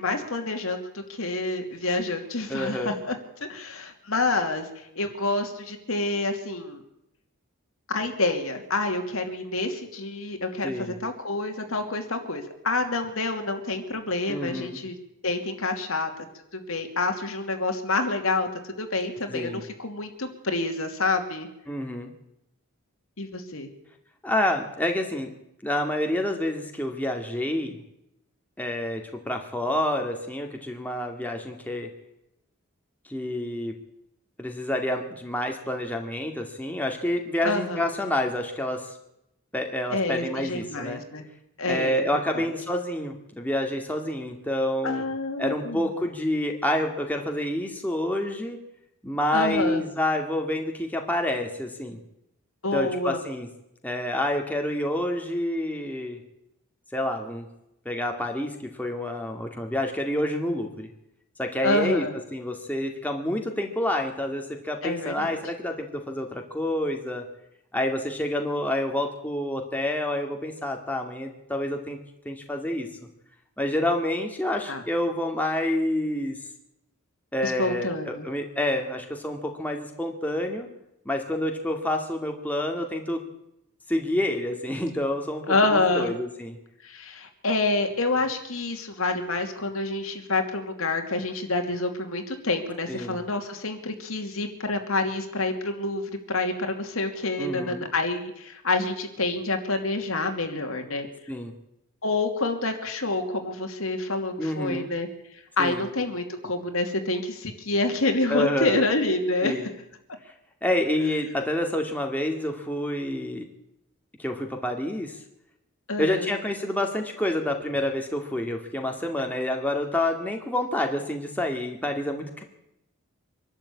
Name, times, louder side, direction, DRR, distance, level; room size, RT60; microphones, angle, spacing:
voice 1, 0.0-3.2 3.5-6.8 7.9-15.0 15.2-16.1 16.5-21.5 23.2-23.7 37.4-37.8 39.9-41.2 41.6-42.1 42.3-42.4 44.8-45.9 49.3-49.8 52.6-53.2 61.6-62.1 64.8-65.4 74.7-74.8 77.4-78.3 85.5-86.1 86.8-101.1 102.0-105.1 105.6-109.7 115.9-116.3, left 2 dB, 65° left, 5 dB, 2.6 m, -28 dB
voice 2, 2.5-2.9 10.6-10.9 14.3-14.8 19.3-19.6 21.7-22.1 24.2-25.3 25.6-27.8 28.6-31.9 33.1-33.7 34.4-38.9 39.5-41.0 41.7-45.0 45.4-48.6 49.0-52.0 52.7-53.5 53.8-56.2 56.9-57.5 57.9-60.9 61.4-62.0 62.3-67.3 67.7-72.0 72.3-72.9 73.6-76.4 77.3-80.7 81.1-83.2 83.9-86.6 92.9-93.2 97.4-97.8 101.3-101.5 104.4-104.9 105.6-105.9 108.3-108.8 109.4-109.7 110.6-113.5 114.2-115.2 116.0-122.4, left 1 dB, 5° left, 2 dB, 2.2 m, -28 dB
24.5 x 12.0 x 8.6 m, 0.84 s
head